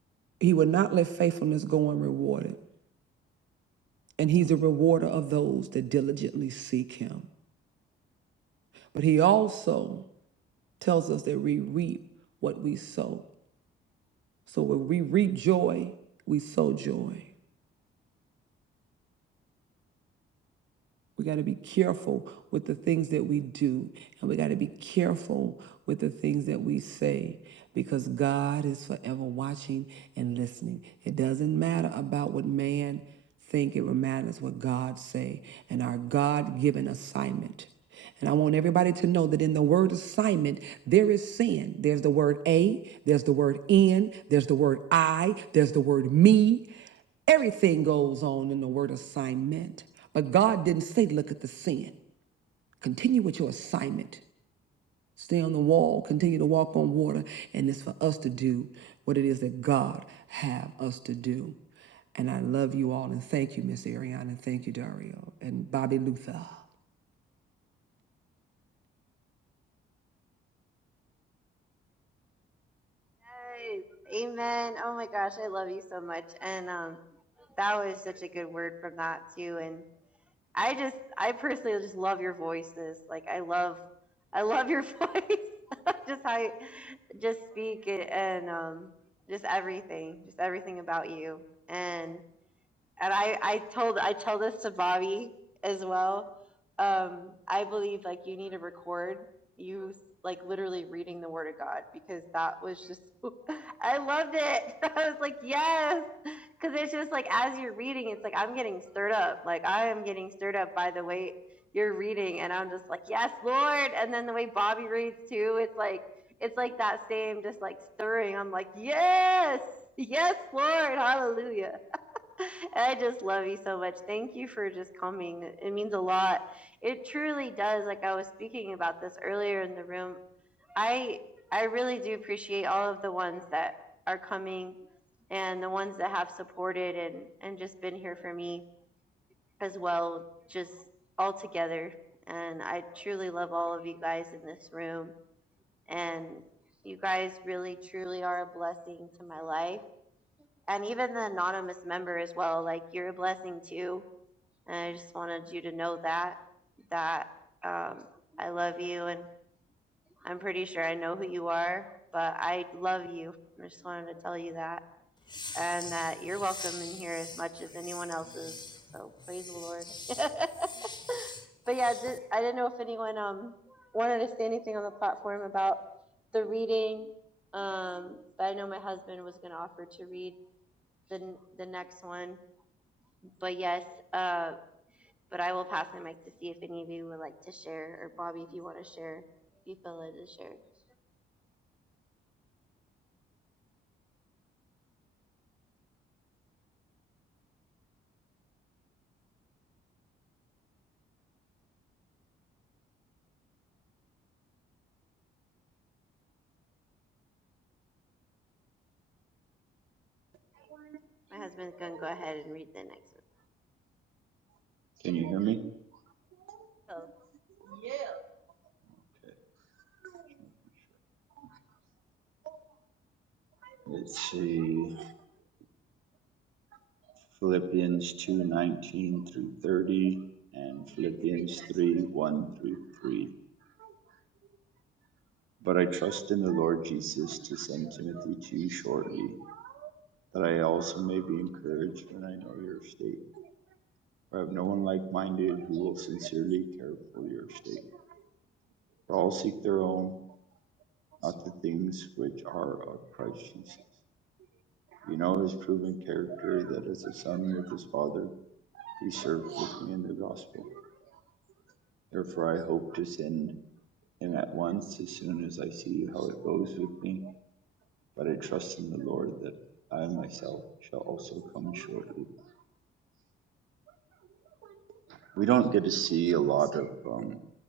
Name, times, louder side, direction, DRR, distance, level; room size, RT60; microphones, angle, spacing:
voice 1, 0.4-2.6 4.2-7.2 8.9-10.0 10.8-12.0 12.4-13.2 14.5-15.9 16.3-17.2 21.2-30.8 31.1-33.0 33.5-37.5 37.9-46.9 47.3-49.7 50.1-51.9 52.8-54.1 55.2-61.5 62.1-65.1 65.4-66.6, right 11 dB, 65° right, 13 dB, 0.9 m, -27 dB
voice 2, 73.2-77.0 77.6-79.8 80.5-83.8 84.3-85.4 85.7-88.9 89.3-92.2 93.0-95.3 95.6-96.3 96.8-99.3 99.6-99.9 100.2-103.0 103.2-111.3 111.7-116.0 116.4-119.6 120.0-122.0 122.4-130.2 130.7-131.2 131.5-133.8 134.1-134.7 135.3-138.6 139.6-140.2 140.5-140.7 141.2-141.9 142.3-145.1 145.9-146.4 146.8-149.8 150.7-154.0 154.7-156.3 156.9-157.3 157.6-158.0 158.3-159.3 160.2-164.8 165.5-168.5 168.9-171.3 171.7-175.8 176.3-177.1 177.5-180.4 181.1-182.4 183.4-183.8 184.1-184.6 185.3-186.1 186.4-189.2 189.7-190.6 211.3-212.9 216.9-217.1, right 1 dB, 5° right, 9 dB, 2.5 m, -33 dB
sound 1, 165.2-172.2, left 3 dB, 20° left, 3.6 m, -44 dB
voice 3, 211.8-212.3 215.0-215.7 216.5-216.6 217.0-217.1 217.6-218.2 220.1-220.2 221.4-221.5 222.5-222.6 223.6-225.1 227.4-230.2 230.5-233.3 233.8-233.9 235.6-239.9 240.3-243.5 244.3-247.8 249.1-250.1 251.2-251.3 251.6-253.8 255.0-258.3 258.8-260.8 262.1-263.5 264.2-267.3 268.2-269.5 269.9-270.6 270.9-272.3 274.6-274.7 275.1-277.4, right 10 dB, 85° right, 10 dB, 2.1 m, -32 dB
25.0 x 23.5 x 8.4 m, 0.74 s
cardioid pair, 90°, 20 cm